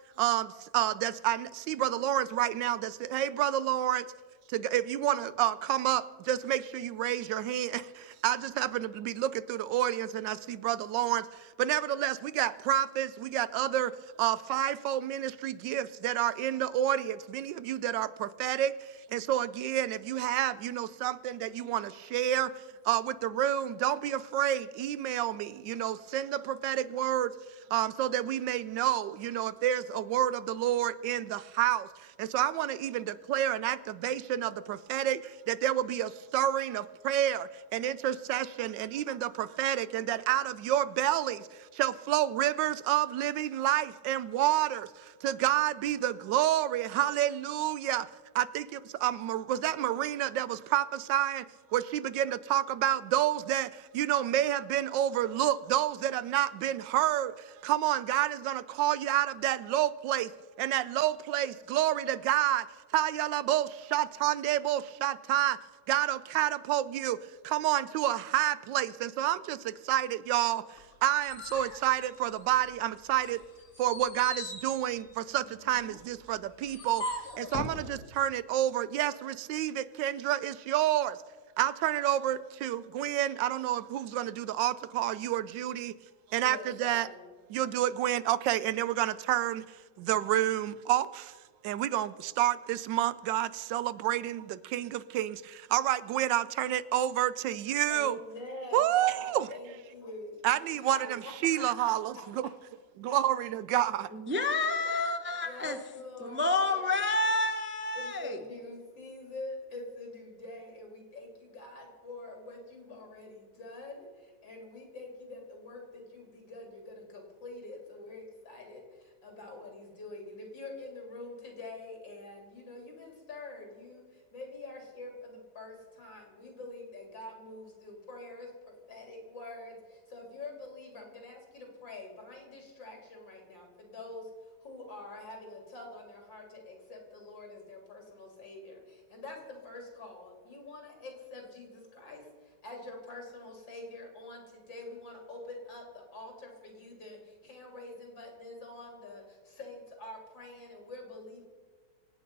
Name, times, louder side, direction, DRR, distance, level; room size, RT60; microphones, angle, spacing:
voice 1, 0.2-4.1 4.5-13.9 14.2-22.5 22.8-27.3 27.7-31.9 32.2-48.1 48.3-51.5 51.7-60.3 60.6-62.7 62.9-65.6 65.9-73.4 73.8-77.0 77.4-81.2 81.6-86.0 86.3-87.1 87.5-91.3 91.6-98.2 98.7-99.5 100.4-102.5 103.0-104.1, right 12 dB, 80° right, 17 dB, 1.3 m, -29 dB
sound 1, 70.8-72.8 73.2-77.8, left 2 dB, 50° left, 1.8 m, -41 dB
voice 2, 86.4-87.3 97.9-100.4 100.8-102.2 104.8-105.1 105.3-106.9 107.9-151.4, left 2 dB, 85° left, 2 dB, 3.7 m, -46 dB
voice 3, 104.1-105.8 106.2-108.4, left 2 dB, 15° right, 6 dB, 0.4 m, -29 dB
25.0 x 8.7 x 5.3 m, 1.5 s
omnidirectional pair, 2.0 m